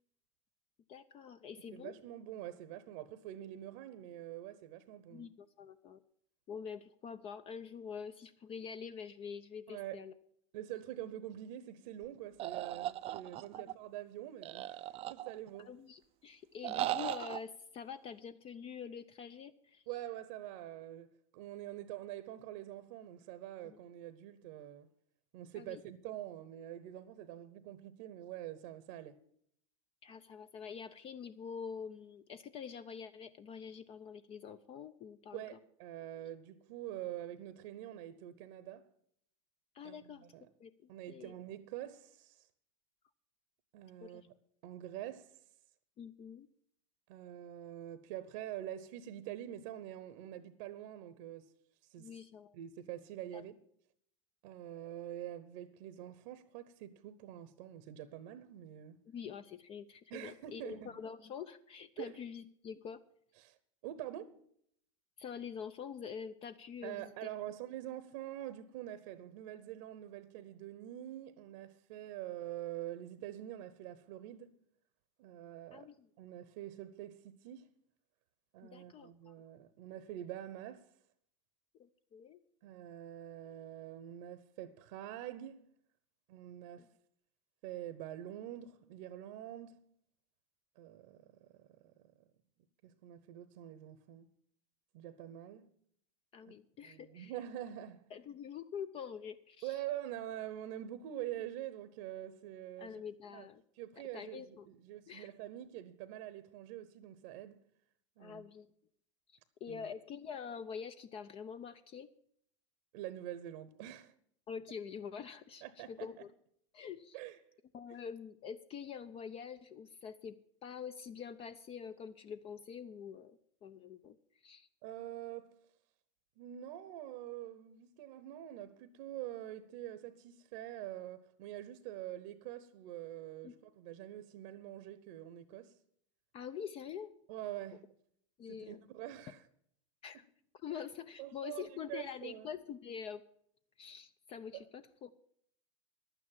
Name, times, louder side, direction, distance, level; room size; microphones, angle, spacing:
voice 1, 0.9-1.9 5.1-6.0 6.5-10.1 13.6-13.7 15.6-19.8 23.6-23.8 25.5-25.8 30.0-35.4 39.7-40.3 40.6-40.7 41.1-41.3 44.0-44.3 46.0-46.5 52.0-52.6 53.3-53.5 59.1-63.0 65.2-67.3 75.7-76.1 78.7-79.3 81.8-82.4 86.8-86.9 96.3-97.3 98.1-99.8 102.8-103.6 104.1-104.6 105.1-105.3 108.2-108.7 109.3-112.1 114.5-116.3 116.7-117.2 117.7-124.2 124.4-124.7 133.4-133.6 136.3-137.1 138.4-138.8 140.0-140.2 140.5-143.2 143.8-145.1, left 7 dB, 35° left, 0.6 m, -46 dB
voice 2, 1.6-5.3 9.7-10.1 10.5-15.7 19.9-24.9 25.3-29.2 35.3-38.9 39.8-40.5 40.9-42.5 43.7-44.2 44.6-45.3 47.1-51.5 51.9-52.1 52.5-53.5 54.4-59.0 60.1-60.9 62.0-62.2 63.4-63.6 63.8-64.4 66.8-74.6 75.2-75.9 76.2-77.7 78.5-80.9 82.6-85.6 86.3-86.9 87.6-89.8 90.8-91.9 92.8-94.3 94.9-95.7 96.5-96.6 96.8-98.0 99.6-103.0 103.3-103.5 103.8-107.6 108.2-108.5 109.7-109.9 112.9-114.1 115.6-116.1 117.1-117.4 117.9-118.0 124.8-125.5 126.4-135.7 137.3-137.9 138.5-139.4 141.2-142.5 144.5-144.6, right 12 dB, 60° right, 0.9 m, -45 dB
sound 1, 12.4-13.7 14.4-15.6 16.6-17.4, right 14 dB, 35° right, 0.5 m, -38 dB
11.0 x 9.1 x 7.3 m
hypercardioid pair, 100°, 17 cm